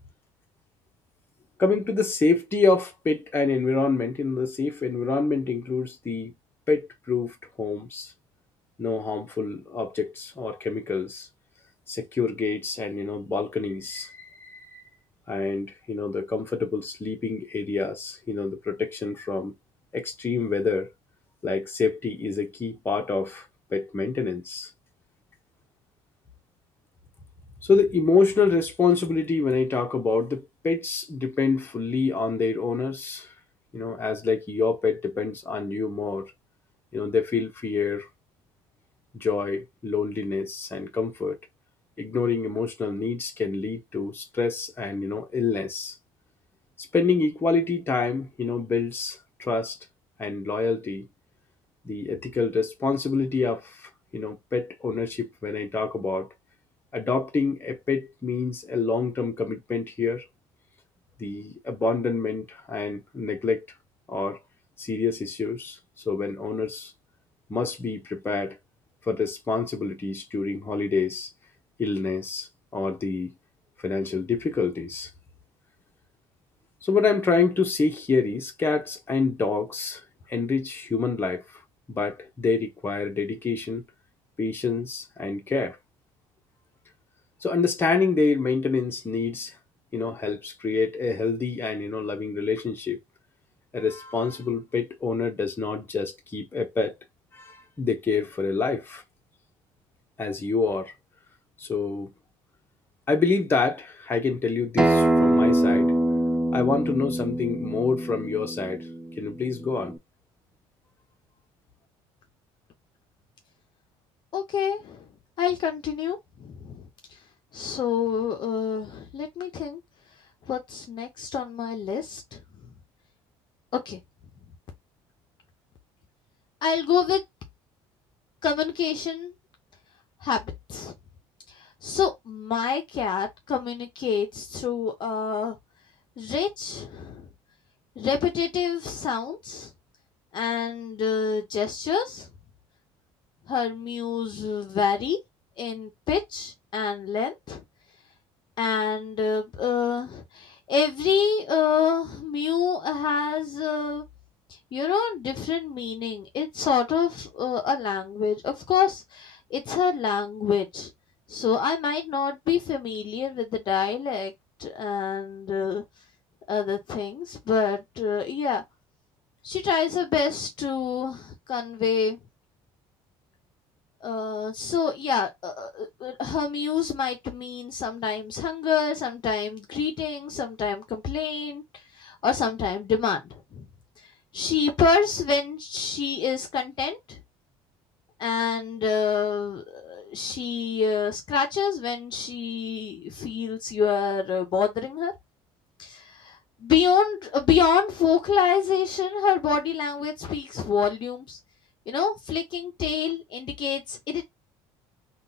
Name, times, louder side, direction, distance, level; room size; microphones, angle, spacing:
voice 1, 1.6-6.3 6.7-8.1 8.8-11.3 11.9-14.8 15.3-19.5 19.9-20.9 21.4-23.5 23.7-24.7 27.6-33.3 33.7-36.3 36.9-38.1 39.1-41.4 42.0-45.9 46.9-49.8 50.2-51.1 51.8-56.3 56.9-60.3 61.2-63.7 64.1-64.4 64.8-65.8 66.0-66.9 67.5-68.6 69.1-71.3 71.8-73.3 73.8-75.1 76.8-80.0 80.3-81.6 81.9-83.8 84.4-85.8 87.4-89.5 89.9-93.0 93.7-96.9 97.3-99.0 100.2-100.9 101.6-102.1 103.1-105.9 106.5-108.9 109.2-109.9, left 4 dB, 20° left, 0.9 m, -27 dB
Acoustic guitar, 104.8-110.0, right 1 dB, 10° right, 0.5 m, -24 dB
voice 2, 114.3-115.0 115.4-116.8 117.5-119.8 120.5-122.4 123.7-124.0 126.6-127.2 128.4-129.3 130.2-130.9 131.5-135.6 136.2-137.3 138.0-139.7 140.3-142.3 143.5-145.2 145.6-147.6 148.6-154.0 154.5-160.9 161.3-164.3 164.6-165.8 166.5-168.6 169.4-172.2 174.0-181.6 181.9-183.7 184.0-184.1 184.3-187.2 188.2-195.1 195.8-201.4 201.9-204.2, left 7 dB, 45° left, 0.7 m, -26 dB
3.6 x 2.4 x 2.7 m
cardioid pair, 130°, 11 cm